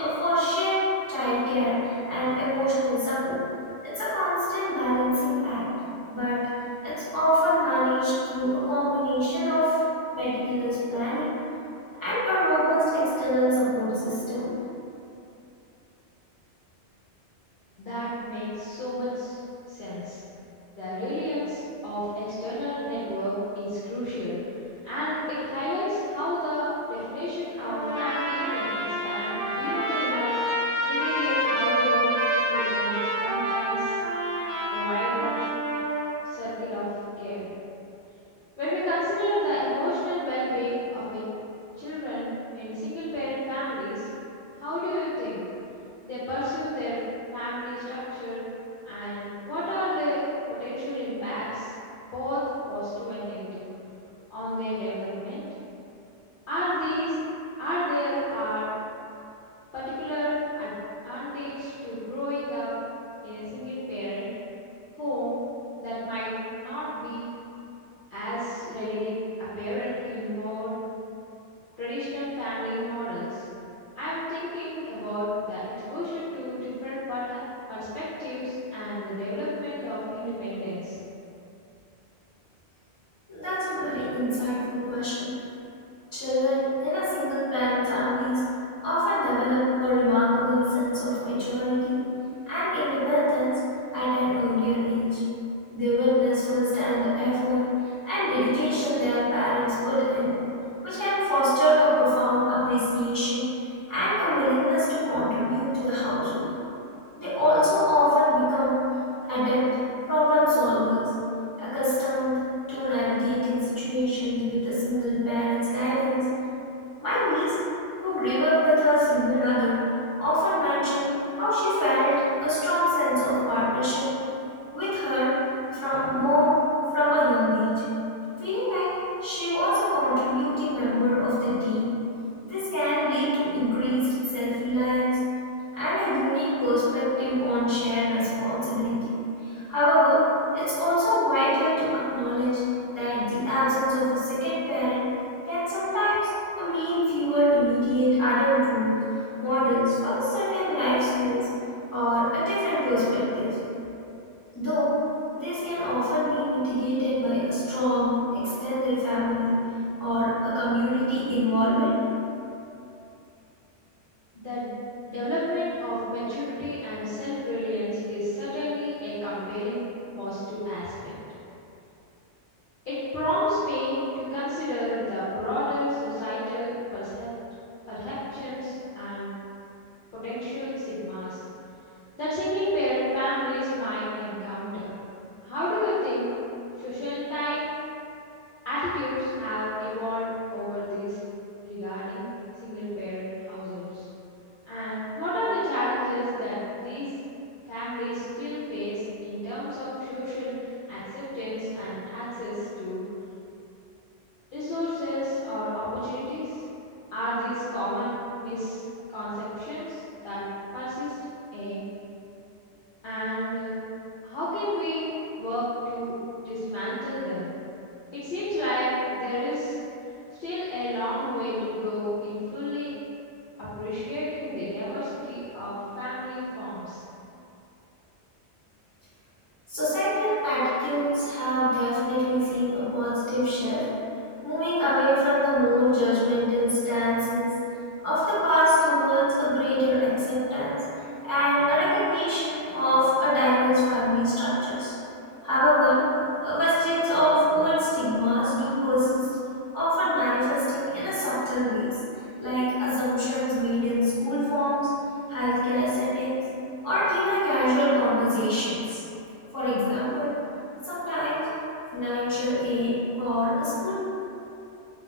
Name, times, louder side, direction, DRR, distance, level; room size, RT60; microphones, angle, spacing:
voice 1, 0.0-3.4 3.8-5.7 6.1-6.4 6.8-9.8 10.1-11.3 12.0-14.5 83.3-85.3 86.1-88.4 88.8-92.0 92.5-93.6 93.9-95.2 95.7-100.4 100.8-103.5 103.9-106.5 107.2-108.8 109.2-109.7 110.0-111.1 111.6-112.4 112.7-116.2 117.0-117.6 118.0-119.8 120.2-124.2 124.7-125.4 125.6-126.6 126.9-127.8 128.4-131.9 132.4-135.2 135.7-139.1 139.4-142.6 142.9-145.1 145.5-146.3 146.6-149.0 149.4-151.5 151.9-153.6 154.5-155.0 155.3-159.6 160.0-162.0 229.7-233.9 234.4-237.6 238.0-244.9 245.4-246.0 246.4-249.3 249.7-252.0 252.4-254.9 255.3-256.4 256.8-259.0 259.5-260.3 260.8-261.5 261.9-264.0, left 1 dB, 20° left, -13 dB, 0.9 m, -24 dB
voice 2, 17.8-19.4 19.7-20.2 20.7-24.4 24.8-30.3 30.9-32.1 32.5-34.0 34.7-35.4 36.2-37.5 38.6-41.2 41.8-44.1 44.6-45.4 46.0-47.0 47.3-48.4 48.8-50.2 50.5-51.7 52.1-52.4 52.7-53.7 54.3-55.4 56.5-57.2 57.6-58.7 59.7-60.7 61.0-62.7 63.2-64.3 65.0-65.4 65.8-67.3 68.1-70.7 71.8-73.5 74.0-77.4 77.7-81.0 164.3-164.8 165.1-169.8 170.1-171.1 172.8-177.3 177.9-179.3 180.1-181.4 182.2-184.9 185.4-186.3 186.8-187.7 188.6-191.2 191.6-192.3 192.6-194.1 194.6-197.1 197.7-203.0 204.5-206.6 207.1-208.8 209.1-210.4 210.7-211.2 211.5-211.8 213.0-213.7 214.2-215.1 215.4-216.1 216.4-217.5 218.1-219.8 220.3-222.9 223.8-227.0, left 1 dB, 55° left, -12 dB, 0.7 m, -31 dB
Trumpet, 27.6-36.2, equal, 55° right, 0.6 m, -27 dB
2.3 x 2.1 x 3.0 m, 2.7 s
omnidirectional pair, 1.2 m